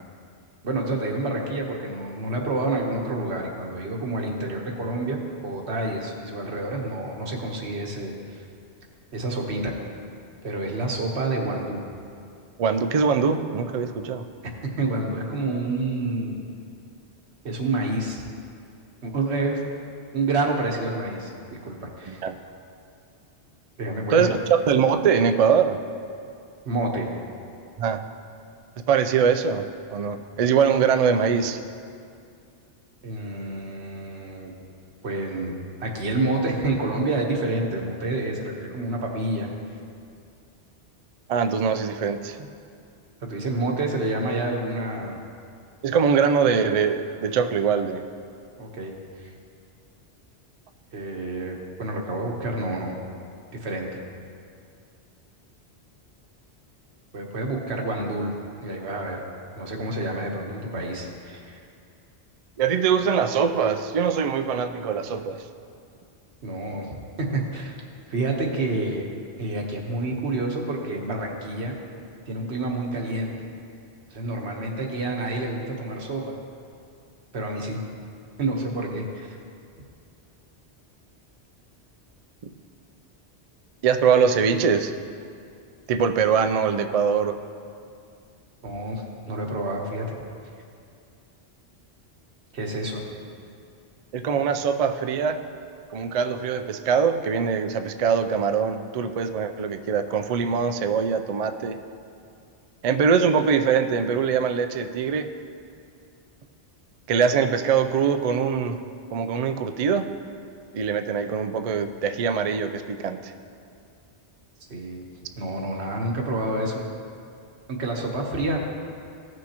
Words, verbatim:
Bueno, yo te digo en Barranquilla porque no, no lo he probado en algún otro lugar. Cuando digo como al interior de Colombia, Bogotá y, eso, y sus alrededores, no, no se consigue ese, esa sopita. Pero es la sopa de guandú. ¿Guandú? ¿Qué es guandú? Nunca había escuchado. Guandú es como un... es un maíz. Un, es un grano parecido al maíz. Disculpa. Déjame ¿Tú has poner escuchado del mote en Ecuador? mote. Ah, ¿es parecido a eso o no? Es igual a un grano de maíz. Mm, pues aquí el mote en Colombia es diferente. El mote se refiere como una papilla. Ah, entonces no, sí es diferente. Cuando tú dices mote se le llama ya una... Es como un grano de, de, de choclo igual. De... Ok. Eh, bueno, lo acabo de buscar, no, no, diferente. Pues puedes buscar guandul y ahí vas a ver. No sé cómo se llama de pronto en tu país. ¿Y a ti te gustan las sopas? Yo no soy muy fanático de las sopas. No. Fíjate que eh, aquí es muy curioso porque Barranquilla tiene un clima muy caliente. Entonces normalmente aquí a nadie le gusta tomar sopa. Pero a mí sí. No sé por qué. ¿Ya has probado los ceviches? Tipo el peruano, el de Ecuador. No, no lo he probado, fíjate. ¿Qué es eso? Es como una sopa fría, como un caldo frío de pescado, que viene, o sea, pescado, camarón, tú le puedes poner lo que quieras, con full limón, cebolla, tomate. En Perú es un poco diferente, en Perú le llaman leche de tigre, que le hacen el pescado crudo con un, como con un encurtido, y le meten ahí con un poco de, de ají amarillo que es picante. Sí, no, no, nada, nunca he probado eso. Aunque la sopa fría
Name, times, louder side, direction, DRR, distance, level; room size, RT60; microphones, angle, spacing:
voice 1, 0.6-8.4 9.1-9.7 10.4-11.8 14.8-16.4 17.4-18.2 19.0-19.6 20.1-21.3 21.6-22.2 23.8-24.3 26.6-27.1 33.0-34.5 35.0-39.5 43.2-45.2 48.6-48.9 49.2-49.3 50.9-52.9 53.5-54.0 57.1-58.3 58.6-59.2 59.6-61.6 66.4-66.9 67.3-67.8 68.1-69.1 69.4-71.8 72.3-73.3 74.1-76.3 77.3-77.8 78.4-79.4 88.6-90.1 92.5-93.2 114.7-115.0 115.4-116.8 117.7-118.6, right 2 dB, 80° right, 0 dB, 1.4 m, -28 dB
voice 2, 12.6-14.2 22.1-22.3 24.1-25.8 27.8-28.0 28.9-31.6 41.3-42.5 45.8-48.0 62.6-65.4 83.8-84.9 85.9-87.4 94.1-95.4 95.9-101.8 102.8-105.3 107.1-108.8 109.1-110.1 110.7-113.3, right 6 dB, 60° right, 8 dB, 0.3 m, -22 dB
15.5 x 6.3 x 2.9 m, 2.4 s
omnidirectional pair, 1.1 m